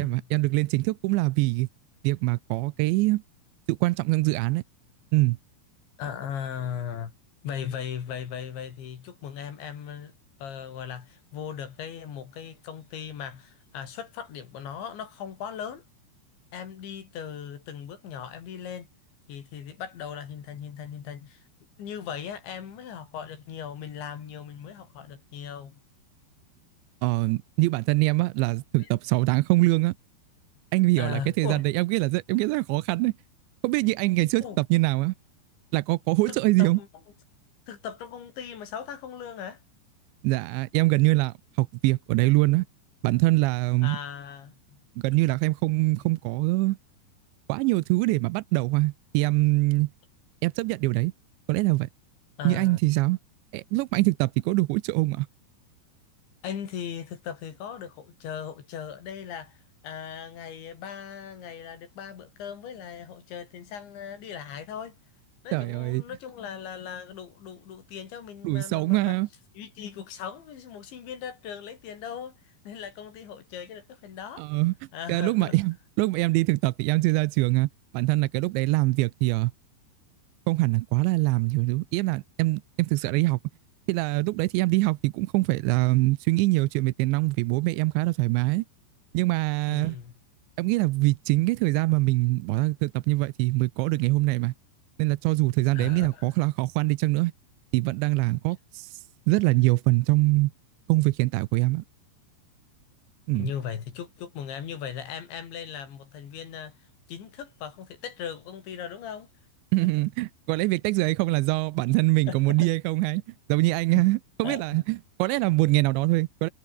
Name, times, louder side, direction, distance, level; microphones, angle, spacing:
voice 1, 0.0-1.7 2.0-3.2 3.7-4.6 5.1-5.4 27.0-30.0 30.7-33.1 33.6-35.1 35.7-36.8 40.2-42.6 43.0-44.0 45.0-46.8 47.5-49.9 50.4-51.1 51.5-51.9 52.4-53.2 53.5-55.3 65.5-66.0 68.4-69.3 74.4-74.7 75.1-79.5 80.5-83.4 83.9-88.6 89.1-90.0 90.6-94.5 95.0-97.3 97.7-98.6 99.3-100.5 100.9-101.8 103.3-103.5 109.7-113.2 113.5-116.5, right 21 dB, 85° right, 2.9 m, -24 dB
voice 2, 6.0-7.1 7.4-10.2 10.4-15.8 16.5-18.9 19.3-21.4 21.8-25.8 31.0-31.6 34.4-34.6 36.3-36.9 37.7-39.6 43.8-44.6 52.4-52.8 56.4-65.0 65.4-69.2 69.6-74.5 74.9-75.6 89.7-90.1 95.7-96.3 103.3-106.8 107.1-109.3 109.8-109.9 112.3-112.7 114.0-114.1 114.4-114.8, left 8 dB, 80° left, 5.6 m, -38 dB
omnidirectional pair, 5.2 m